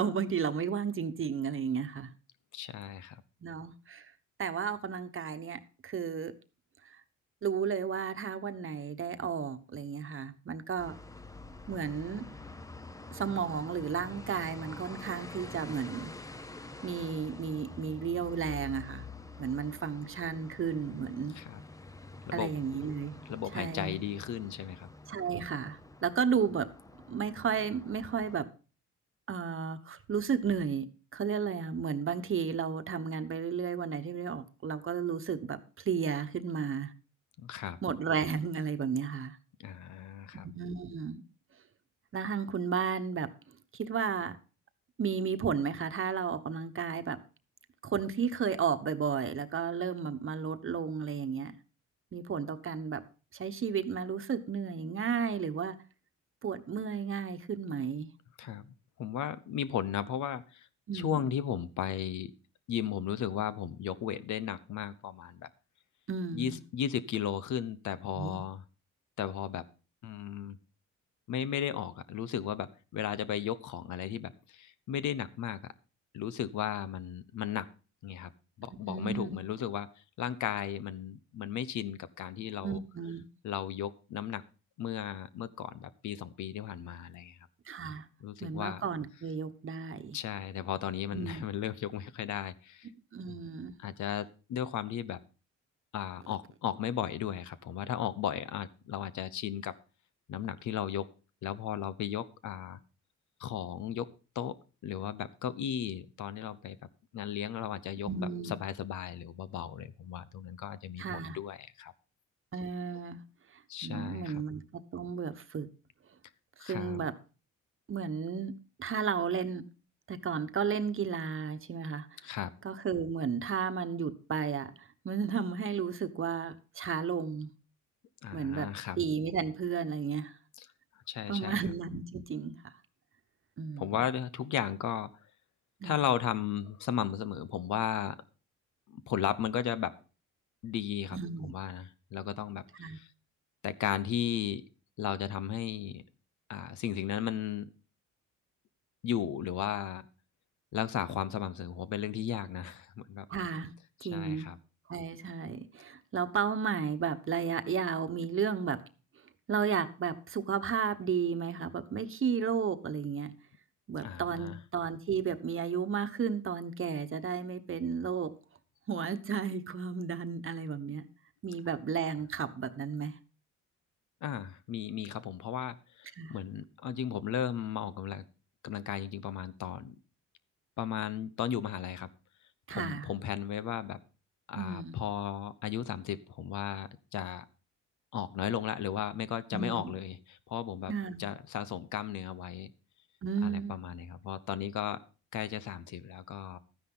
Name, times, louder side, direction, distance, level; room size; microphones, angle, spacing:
voice 1, 0.0-2.1 3.4-4.1 4.4-6.3 6.8-7.0 7.4-10.9 11.7-12.3 13.1-16.1 16.8-19.1 19.4-21.4 22.3-23.1 23.5-24.0 25.1-26.7 27.1-28.5 29.3-36.9 37.8-39.4 40.4-41.2 42.1-43.3 43.7-44.4 45.0-47.2 47.8-51.5 52.1-53.0 53.3-55.8 56.4-58.1 60.9-61.2 66.1-66.6 68.1-68.4 78.9-79.4 82.6-83.2 87.7-88.1 88.4-90.2 91.1-91.4 93.1-93.8 108.0-108.5 111.0-111.4 112.5-113.2 113.8-114.6 114.9-115.7 116.6-117.1 117.9-119.6 120.1-122.1 122.6-124.7 125.0-127.5 128.3-128.7 129.0-130.3 131.3-132.7 133.6-133.9 135.8-136.0 141.1-141.5 142.8-143.0 153.3-153.7 154.0-154.5 154.9-158.8 159.5-163.3 163.9-168.3 168.9-171.1 171.4-173.1 176.2-176.3 182.7-183.1 184.5-185.0 189.5-189.9 190.9-191.2 193.2-193.8, right 6 dB, 45° right, 1.2 m, -33 dB
voice 2, 2.5-3.2 21.3-21.6 22.3-22.5 23.3-24.9 37.4-37.8 39.6-40.5 58.4-60.7 60.9-62.3 62.7-65.5 66.3-68.6 69.2-69.6 70.0-70.6 71.3-75.6 76.1-77.7 78.0-78.3 78.6-79.9 80.2-82.8 83.4-84.4 84.8-87.4 88.2-88.8 90.1-92.9 93.3-93.4 93.8-95.2 95.9-99.7 100.3-101.1 101.4-102.8 103.4-104.1 104.3-104.5 104.8-106.8 107.1-111.9 113.7-114.4 116.6-117.1 122.2-122.5 128.2-129.0 130.6-130.7 131.1-131.5 133.8-135.1 135.8-138.2 138.9-139.9 140.6-141.2 141.4-143.1 143.6-144.6 145.0-146.0 146.5-147.6 149.0-150.0 150.7-153.2 154.0-154.6 164.0-164.6 174.2-178.2 178.6-179.9 180.8-182.1 182.7-184.0 184.5-187.4 188.1-190.9 191.2-192.7 193.4-195.0 195.3-196.6, left 10 dB, 70° left, 0.9 m, -35 dB
sound 1, 10.8-28.4, left 3 dB, 10° left, 0.7 m, -47 dB
12.5 x 9.9 x 3.8 m
cardioid pair, 90°, 30 cm